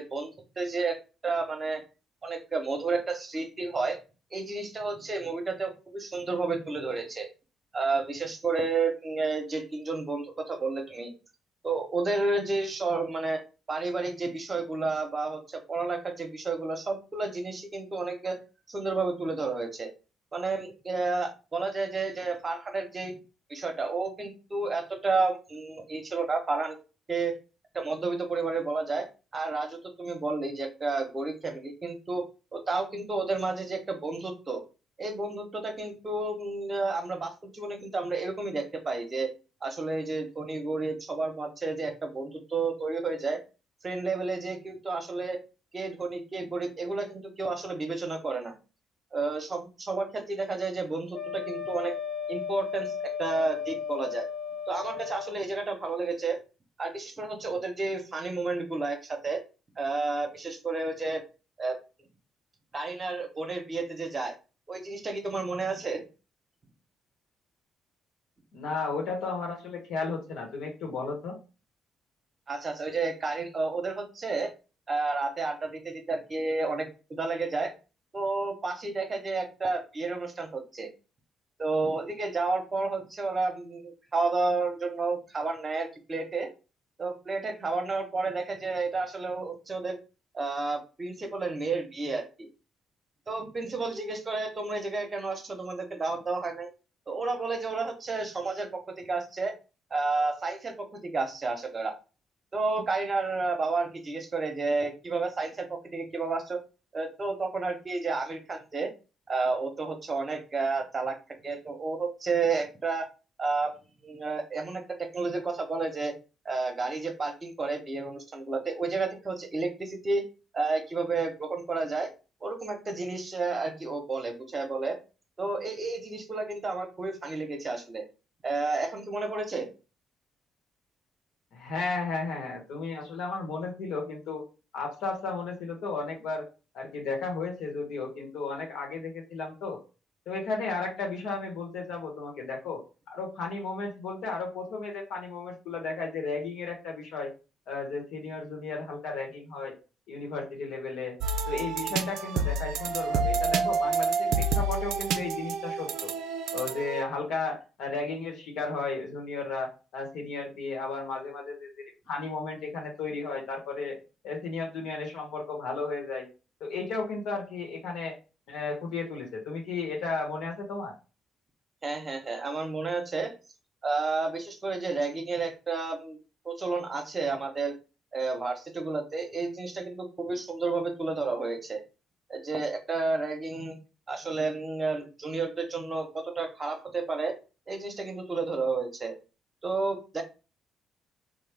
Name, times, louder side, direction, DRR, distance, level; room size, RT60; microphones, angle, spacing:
voice 1, 0.0-1.8 2.2-4.0 4.3-7.3 7.7-11.1 11.6-13.4 13.7-18.4 18.7-19.9 20.3-23.1 23.5-26.8 27.1-27.3 27.7-29.1 29.3-32.2 32.5-34.6 35.0-39.3 39.6-43.4 43.8-45.4 45.7-48.5 49.1-51.9 52.3-54.3 54.7-56.4 56.8-59.4 59.8-61.2 61.6-61.8 62.7-64.3 64.7-66.0 72.5-74.5 74.9-77.7 78.1-80.9 81.6-86.5 87.0-90.0 90.3-92.5 93.3-96.7 97.1-99.5 99.9-101.9 102.5-106.6 106.9-108.9 109.3-111.2 111.4-113.1 113.4-113.8 114.0-116.1 116.4-120.2 120.5-122.1 122.4-125.0 125.4-128.0 128.4-129.7 171.8-173.3 173.8-176.2 176.4-177.7 178.1-181.8 182.3-183.7 184.1-187.3 187.7-189.1 189.6-190.2, right 3 dB, 35° right, 5 dB, 0.9 m, -31 dB
Wind instrument woodwind instrument, 51.1-55.4, left 7 dB, 30° left, 0.8 m, -35 dB
voice 2, 68.5-71.4 131.5-134.4 134.7-136.5 136.7-139.8 140.3-142.8 143.1-147.3 147.7-149.7 150.1-151.2 151.5-156.1 156.5-164.0 164.2-166.3 166.6-168.2 168.5-170.9, left 4 dB, 85° left, 1 dB, 1.0 m, -34 dB
sound 1, 151.2-157.0, right 4 dB, 80° right, 0.4 m, -29 dB
3.0 x 2.1 x 3.3 m, 0.31 s
cardioid pair, 90°, 0 cm